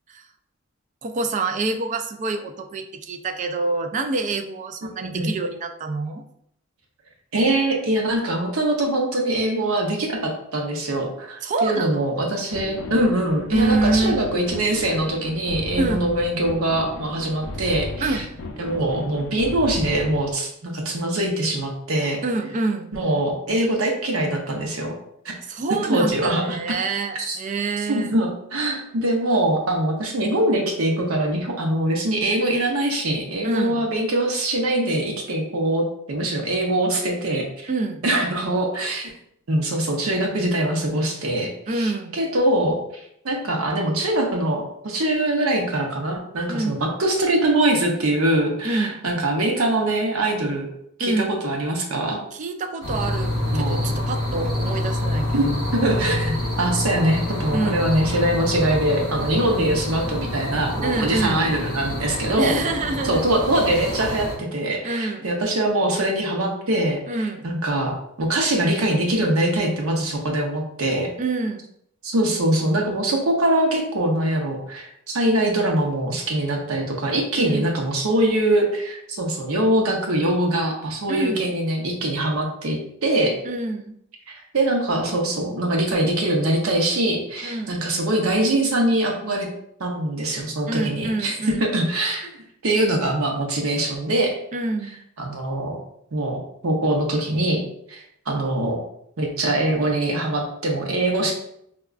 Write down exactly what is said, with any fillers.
ココさん、英語がすごいお得意って聞いたけど、なんで英語をそんなにできるようになったの？えー、いや、なんか、もともと本当に英語はできなかったんですよ。っていうそうなの？のも、私、うんうん。へいや、なんか、中え。学いちねん生の時に英語のうん、勉強が、まあ、始まって、うん、でも、もう B 動詞でもうつ、なんか、つまずいてしまって、うん、うん。もう、英語大っ嫌いだったんですよ。そう当なんだ時は。ね。へえ。そうそう。でも、あの、私、日本で生きていくから、日本、あの、別に英語いらないし、英語はうん、勉強しないで生きていこうって、むしろ英語を捨てて、うん、あの、うん、そうそう、中学時代は過ごして、うん、けど、なんか、あでも中学の途中ぐらいからかな、なんかそのバッうん、クストリートボーイズっていう、うん、なんかアメリカのね、アイドル、聞いたこうん。とありますか？聞いたことあるけど、ちょっとパッと思い出せないけど。あ、そうやね。ちょっともうん、うこれはね、世代の違いで、あの、日本でいうスマップみたいな、うん、もうおじさんアイドルなんですけうど、そう、ん。当当時めっちゃ流行ってて、うん、で、私はもうそれにハマって、うん、なんか、もう歌詞が理解できるようになりたいってまずそこで思って、うん、そうそうそう、なんかもうそこから結構なんやろ、海外ドラマも好きになったりとか、一気になんかもうそういう、そうそう、洋楽、洋画、まあ、そういう系うん、にね、一気にハマっていって、うん、で、なんか、そうそう、なんか理解できるようになりたいし、うん、なんかすごい外人さんに憧れたんですよ、そのうん、時に。うん、っていうのが、まあ、モチベーションで、うん、あの、もう、高校の時に、あの、めっちゃ英語にハマっても、英語し、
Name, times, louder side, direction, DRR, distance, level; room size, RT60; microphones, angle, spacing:
voice 1, 1.0-6.2 11.4-12.1 13.5-14.1 15.8-16.1 18.0-18.3 22.2-22.9 25.4-28.2 33.4-33.9 37.7-38.0 41.7-42.2 46.5-46.8 48.6-49.0 51.0-51.4 52.3-56.4 57.5-57.9 60.8-61.5 62.4-63.2 64.8-65.3 67.1-67.5 71.2-71.7 77.4-77.7 81.1-81.4 83.4-84.0 87.4-87.8 90.7-91.7 94.5-94.9, right 3 dB, 35° right, 7 dB, 0.3 m, -26 dB
voice 2, 5.0-5.3 7.3-18.2 18.6-22.2 22.9-24.9 25.2-25.3 25.9-26.6 27.2-27.4 27.9-37.7 38.0-39.1 39.5-50.7 51.0-52.2 53.5-53.8 55.3-56.3 56.6-62.5 63.0-71.1 72.0-83.3 84.3-89.5 89.8-92.3 92.6-94.4 95.2-95.8 96.1-97.6 97.9-98.8 99.2-101.3, right 1 dB, 85° right, 1 dB, 0.7 m, -23 dB
sound 1, 12.5-20.3, left 2 dB, 70° left, 0.4 m, -35 dB
sound 2, 52.8-64.3, left 1 dB, 55° right, 1.5 m, -27 dB
4.8 x 2.3 x 2.3 m, 0.72 s
head